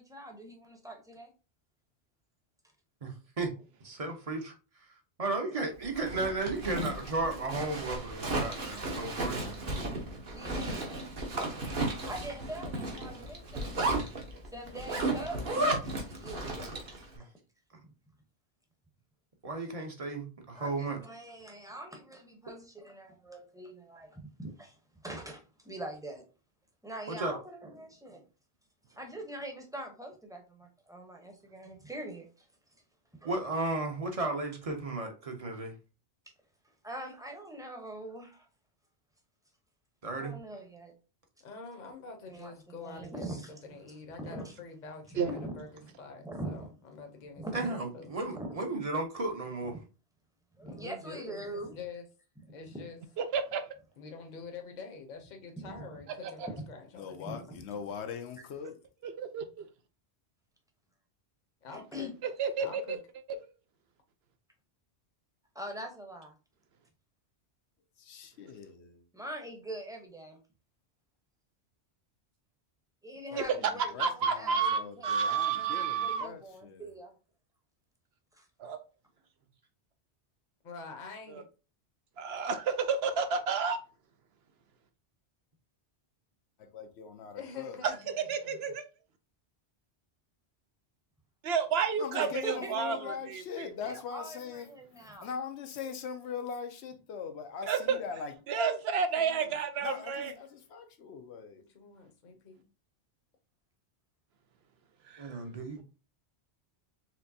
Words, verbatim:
Trial. Do he want to start today? Self-free. Hold on, you can't, you can't, no, no, you cannot charge my home brother. I didn't tell him. Except that. Why you can't stay a whole month? I don't even really be posting shit in there for to even like be like that. Nah, yeah, I don't put it in that shit. I just not even start posting back on my on my Instagram. Period. What um what y'all ladies cooking like cooking today? Um, I don't know. Thirty. I don't know yet. Um, I'm about to just go out and get me something to eat. I got a free voucher at a burger spot, so I'm about to get me something. Damn, women, women just don't cook no more. Yes, we do. It's just, it's just, we don't do it every day. That shit get tiring cooking from scratch. You know why? You know why they don't cook? I'll cook. I'll cook. Oh, that's a lie. Shit. Mine eat good every day. Even how it's well, I ain't. Act like you don't know how to cook. Yeah, why you coming in bothering me? Shit, that's what I'm saying. No, I'm just saying some real life shit though. Like I see that, like this said they ain't got no friends. That's just factual, like. What you want, sweet pea? Damn, dude.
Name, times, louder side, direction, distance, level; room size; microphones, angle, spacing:
voice 1, 0.0-1.3 10.3-11.3 12.0-13.8 14.5-15.4 16.0-16.8 17.2-17.3 17.8-17.9 20.5-24.8 25.0-26.2 26.8-28.2 28.9-32.3 33.2-33.3 36.8-38.5 40.1-40.9 42.3-43.5 44.2-44.5 45.1-45.5 46.2-46.7 47.3-47.7 48.3-48.7 49.6-49.8 50.5-51.8 52.7-52.9 55.6-55.9 56.5-56.7 57.2-57.6 61.7-62.1 65.5-66.3 69.1-70.4 73.0-77.1 78.3-78.5 92.2-92.7 93.1-93.2 93.8-95.3 105.8-105.9, right 1 dB, 5° right, 0.8 m, -43 dB
voice 2, 3.0-3.5 3.8-4.5 5.2-9.7 19.4-21.0 27.1-27.4 33.2-35.7 40.0-40.3 47.5-49.8 105.2-105.8, right 2 dB, 35° right, 0.8 m, -34 dB
Zipper (clothing), 5.8-17.0, right 2 dB, 55° right, 1.2 m, -34 dB
voice 3, 41.4-45.7 46.0-47.4 47.7-48.1 50.7-52.1 52.5-53.0 54.0-57.3 61.6-62.1 62.6-63.0 80.6-81.4 87.3-88.6 99.2-99.6 100.2-100.3 101.7-102.7, left 4 dB, 45° left, 0.9 m, -46 dB
voice 4, 53.2-53.6 56.2-56.5 59.2-59.6 62.4-63.0 73.4-73.5 74.0-76.3 78.6-78.8 81.3-81.4 82.2-83.8 88.3-88.9 91.4-93.7 97.7-98.0 98.5-100.3 105.1-105.3, right 6 dB, 70° right, 0.8 m, -31 dB
voice 5, 56.9-58.8 68.0-69.0 73.3-77.0 86.6-87.8 92.0-94.7 95.0-98.3 99.8-101.6, left 6 dB, 80° left, 1.0 m, -41 dB
4.5 x 3.2 x 2.7 m
omnidirectional pair, 1.1 m